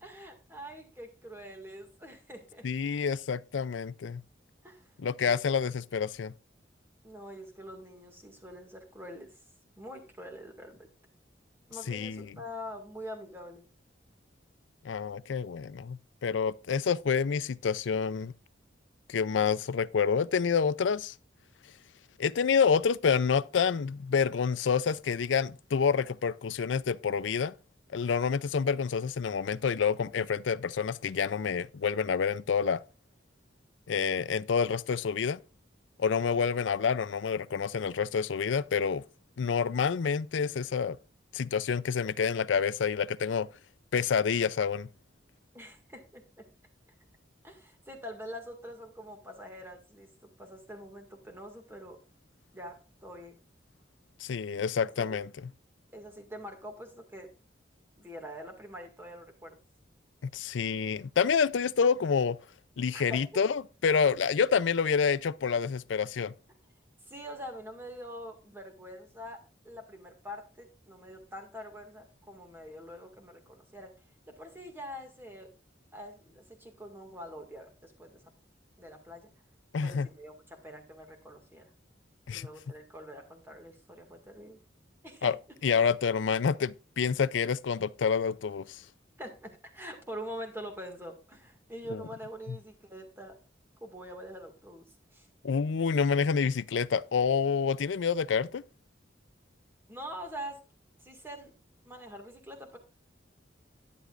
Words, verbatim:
Ay, qué crueles. Sí, exactamente. Lo que hace la desesperación. No, y es que los niños sí suelen ser crueles, muy crueles realmente. Más bien eso Sí, está muy amigable. ah, qué bueno. Pero esa fue mi situación que más recuerdo. He tenido otras. He tenido otras, pero no tan vergonzosas que digan tuvo repercusiones de por vida. Normalmente son vergonzosas en el momento y luego con- enfrente de personas que ya no me vuelven a ver en toda la, eh, en todo el resto de su vida. O no me vuelven a hablar o no me reconocen el resto de su vida. Pero normalmente es esa situación que se me queda en la cabeza y la que tengo pesadillas aún. Sí, tal vez las otras son como pasajeras, listo, pasaste el momento penoso, pero ya, todo bien. Sí, Esa, exactamente. esa sí te marcó, puesto que si era de la primaria y todavía lo recuerdas. Sí, también el tuyo estuvo como ligerito, pero la- yo también lo hubiera hecho por la desesperación. Sí, o sea, a mí no me dio vergüenza la primer parte, no me dio tanta vergüenza como me dio luego que me reconocieran. De por sí ya ese, a ese chico no va a volver después de, esa, de la playa, pero sí me dio mucha pena que me reconociera. Y luego tener que volver a contar la historia fue terrible. Ah, y ahora tu hermana te piensa que eres conductora de autobús. Por un momento lo pensó. Y yo no manejo ni bicicleta, ¿cómo voy a manejar el autobús? Uy, no maneja ni bicicleta. Oh, ¿tienes miedo de caerte? No, o sea, sí sé manejar bicicleta, pero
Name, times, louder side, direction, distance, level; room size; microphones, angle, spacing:
voice 1, 0.0-2.7 4.6-4.9 7.0-9.4 9.8-10.9 11.7-13.7 45.5-46.4 47.4-50.1 50.4-52.0 52.5-53.4 54.8-55.2 55.9-57.3 58.0-59.6 62.9-63.4 67.0-73.9 74.3-75.5 75.9-78.2 78.8-79.3 79.8-81.7 82.3-84.6 85.0-85.3 89.2-93.4 93.8-94.8 95.1-95.3 99.9-100.6 101.0-101.5 101.9-102.8, equal, 15° right, 1.9 m, -45 dB
voice 2, 2.6-4.2 5.0-6.3 11.9-12.3 14.8-18.3 19.1-21.1 22.2-27.5 27.9-32.8 33.9-35.4 36.0-39.0 39.4-41.0 41.3-43.5 43.9-44.9 54.2-55.3 60.3-62.4 62.8-66.3 79.7-80.1 82.3-82.5 85.2-85.4 85.6-88.8 91.9-92.0 92.5-92.6 95.4-98.6, left 6 dB, 85° left, 0.4 m, -28 dB
11.5 x 10.0 x 2.5 m
head